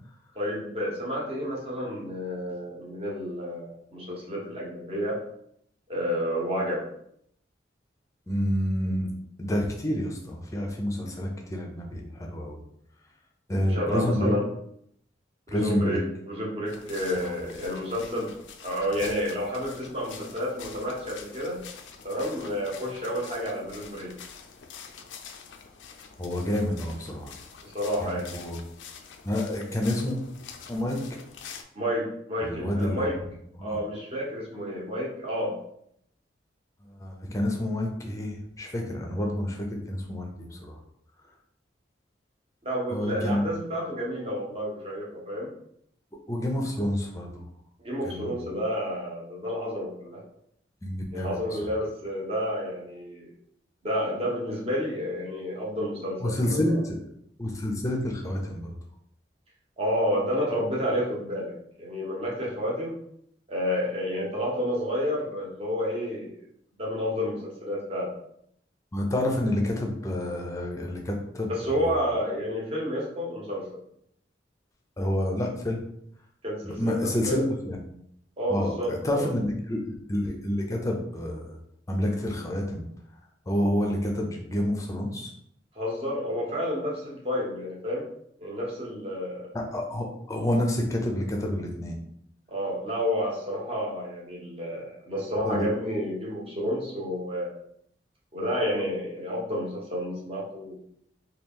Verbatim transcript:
طيب سمعت ايه مثلا آه، من المسلسلات الأجنبية آه، وعجبك؟ مم، ده كتير يا اسطى، في في مسلسلات كتير أجنبي حلوة أوي. شبه بريزون بريك. مثلا بريزون بريزون بريك. بريك بريزون بريك يعني مسلسل آه، يعني لو حابب تسمع مسلسلات وما سمعتش قبل كده، تمام، آه، خش أول حاجة على بريزون بريك. هو جامد أوي بصراحة. بصراحة يعني يعني. هو ها- كان اسمه مايك. مايك مايكل الواد آه، اللي مايك. اه مش فاكر اسمه ايه، مايك اه. آه، كان اسمه مايك ايه مش فاكر، انا برضه مش فاكر كان اسمه مايك ايه بصراحة. لا هو والأحداث جيم بتاعته جميلة والله وشيقة، فاهم. وجيم اوف ثرونز برضه جيم اوف ثرونز كان ده ده ده العظمة كلها. كان يعني جامد عظمة لله، بصراحة. بس ده يعني ده ده بالنسبة لي يعني أفضل مسلسل وسلسلة اتفرجت عليه. وسلسلة الخواتم برضه. اه ده أنا اتربيت عليه، خد بالك يعني مملكة الخواتم. آه يعني طلعت وأنا صغير اللي هو إيه، ده من أفضل المسلسلات فعلا. تعرف ان اللي كاتب آه، اللي كاتب بس هو آه، يعني فيلم يا اسطى ومسلسل. هو لا فيلم. كانت ما- سلسلة سلسلة أفلام. افلام. اه اه بالظبط تعرف ان اه. اللي اللي اللي كتب آه، مملكة الخواتم هو هو اللي كتب جيم اوف ثرونز. تهزر، هو فعلا نفس الفايب يعني، فاهم. يعني نفس ال هو هو نفس الكاتب اللي كتب الاثنين. اه. لا هو الصراحة يعني ال... أنا الصراحة عجبني جيم اوف ثرونز و... وده يعني يعني أفضل مسلسل أنا سمعته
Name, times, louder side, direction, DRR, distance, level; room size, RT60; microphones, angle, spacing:
voice 1, 0.3-5.2 5.9-6.9 13.7-14.5 15.5-18.4 18.6-21.6 22.0-24.1 27.6-28.3 31.7-33.2 33.6-35.6 42.6-45.5 47.8-50.2 51.1-53.3 53.8-56.8 59.8-63.0 63.5-66.3 66.8-68.1 71.5-73.7 76.4-77.4 78.4-79.3 85.7-88.1 88.4-89.5 92.5-97.5 98.3-100.8, equal, 35° right, -4 dB, 1.0 m, -30 dB
voice 2, 8.3-9.1 9.4-12.6 13.5-14.4 15.5-16.0 17.1-17.4 26.2-27.4 28.0-28.6 29.2-30.2 30.7-31.2 32.4-33.1 33.6-33.8 36.9-40.8 42.9-43.5 46.3-47.4 48.0-48.4 50.8-51.4 56.2-57.0 57.4-58.7 68.9-71.9 75.0-75.8 76.6-77.8 78.5-81.6 81.9-82.9 83.5-85.3 89.5-92.0 95.4-95.7, left 1 dB, 15° left, 1 dB, 0.6 m, -28 dB
sound 1, 16.7-31.6, left 6 dB, 90° left, 0.4 m, -46 dB
3.0 x 2.4 x 3.6 m, 0.72 s
head